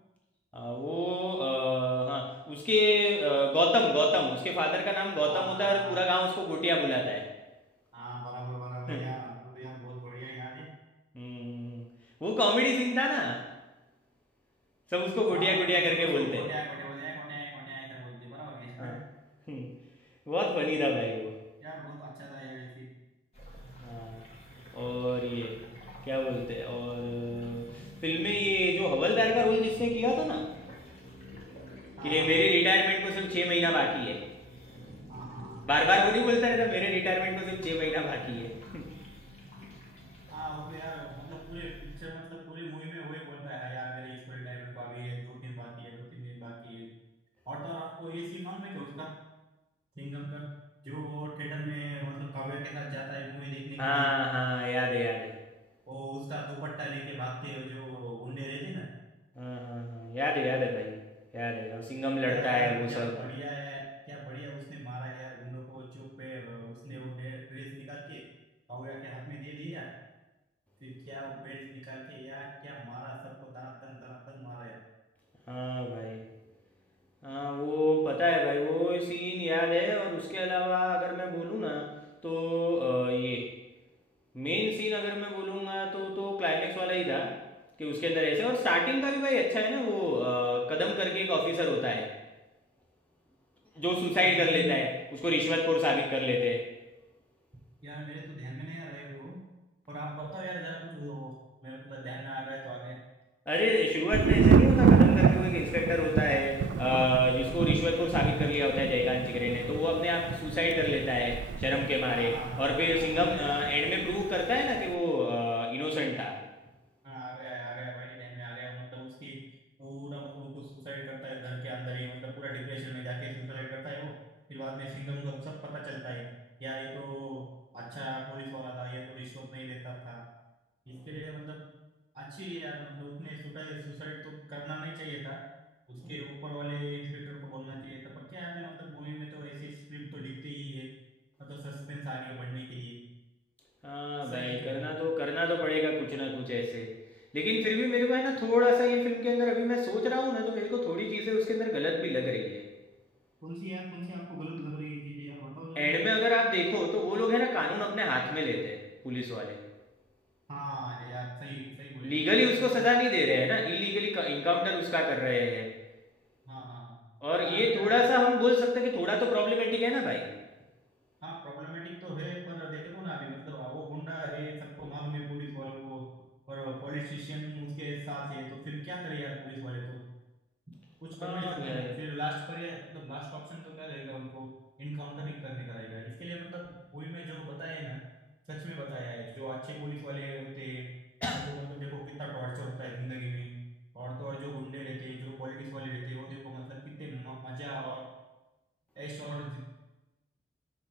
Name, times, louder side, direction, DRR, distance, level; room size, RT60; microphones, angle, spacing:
voice 1, 0.5-7.2 8.9-9.0 11.1-11.8 12.2-13.4 14.9-16.5 18.8-19.0 19.5-19.7 20.3-21.3 23.8-24.2 24.7-25.5 26.1-30.5 32.0-34.2 35.7-38.9 53.8-55.3 59.4-61.0 61.3-63.1 75.5-76.2 77.2-81.9 82.2-83.5 84.3-87.4 87.8-92.1 93.8-96.6 103.5-116.4 143.8-146.9 147.3-152.6 155.8-159.6 162.0-165.7 167.2-170.3 181.2-181.9 191.2-191.4, left 1 dB, 10° left, -1 dB, 0.8 m, -28 dB
voice 2, 5.2-6.0 7.9-10.7 15.3-19.1 21.6-22.9 32.0-32.4 35.1-35.6 40.3-46.9 47.5-49.2 49.9-50.5 50.8-54.1 55.9-58.9 62.3-68.3 68.7-69.9 70.8-74.8 94.2-94.8 97.8-99.4 99.9-101.4 101.6-103.0 112.1-113.9 117.0-119.5 119.8-124.1 124.5-126.3 126.6-130.2 130.9-131.7 132.1-135.4 135.9-140.9 141.4-143.0 144.2-144.9 153.4-155.9 160.5-162.2 162.5-162.9 166.5-167.0 167.4-168.0 171.2-176.1 176.5-180.0 181.0-188.1 188.5-191.0 191.3-193.6 193.9-198.1 198.9-199.8, right 1 dB, 30° right, -5 dB, 1.1 m, -40 dB
sound 1, 23.3-42.1, left 1 dB, 40° left, 1.2 m, -48 dB
Thunder, 104.1-113.8 114.0-114.8, right 5 dB, 85° right, 0.3 m, -27 dB
6.1 x 3.8 x 6.0 m, 1.0 s
head